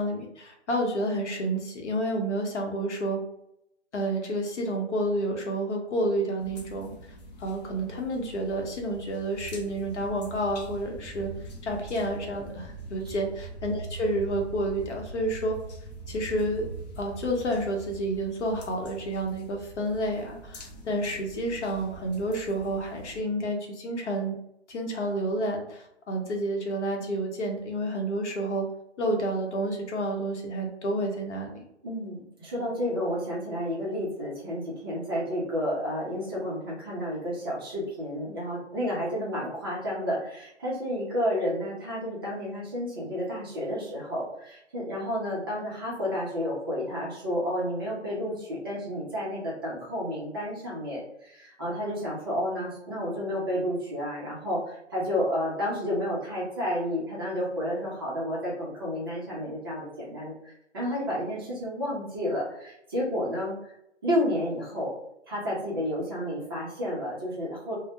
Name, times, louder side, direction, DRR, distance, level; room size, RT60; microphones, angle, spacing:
voice 1, 0.0-3.2 3.9-6.9 7.4-11.3 11.6-15.6 16.1-16.6 17.0-24.3 24.7-28.6 29.0-31.6, right 1 dB, 75° left, 2 dB, 0.8 m, -30 dB
sound 1, 6.4-23.2, right 2 dB, 40° left, 0.4 m, -43 dB
voice 2, 31.8-63.7 64.0-64.9 65.3-67.8, equal, 20° right, -6 dB, 0.4 m, -31 dB
2.1 x 2.1 x 2.8 m, 0.78 s
hypercardioid pair, 145°, 35 cm